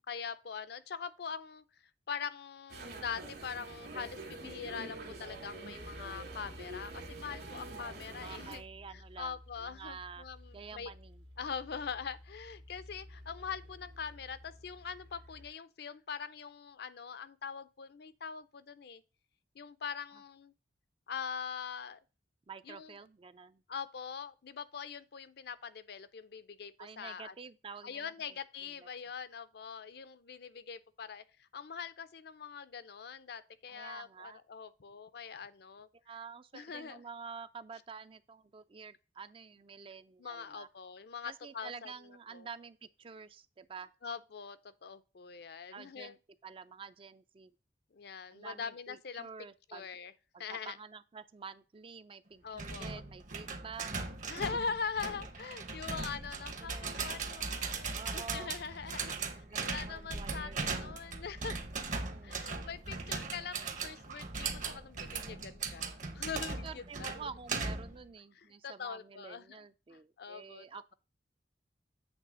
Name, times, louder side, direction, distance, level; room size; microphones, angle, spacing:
voice 1, 0.0-1.6 2.1-8.6 8.9-10.9 11.4-19.0 19.5-20.5 21.1-22.0 22.6-22.9 23.7-27.3 27.8-35.9 36.5-37.0 40.2-41.9 42.3-42.5 44.0-46.2 47.9-49.3 49.7-50.1 50.4-50.8 52.4-53.0 54.3-61.5 62.2-65.9 66.1-67.3 68.4-69.6 69.9-70.7, left 6 dB, 60° left, 0.5 m, -43 dB
sound 1, 2.7-8.6, right 2 dB, 60° right, 2.0 m, -46 dB
sound 2, 5.8-15.5, left 1 dB, 80° right, 1.9 m, -53 dB
voice 2, 8.1-10.3 10.5-11.2 22.5-23.6 26.8-28.9 33.7-34.4 36.1-40.7 41.2-43.9 45.7-46.2 46.4-47.6 48.3-49.9 50.3-54.0 56.5-57.0 57.9-58.5 59.3-61.0 61.8-62.4 66.6-70.9, right 5 dB, 30° right, 0.4 m, -49 dB
Rattling Locks, 52.6-68.0, right 4 dB, 45° right, 0.9 m, -39 dB
8.1 x 3.3 x 6.1 m
head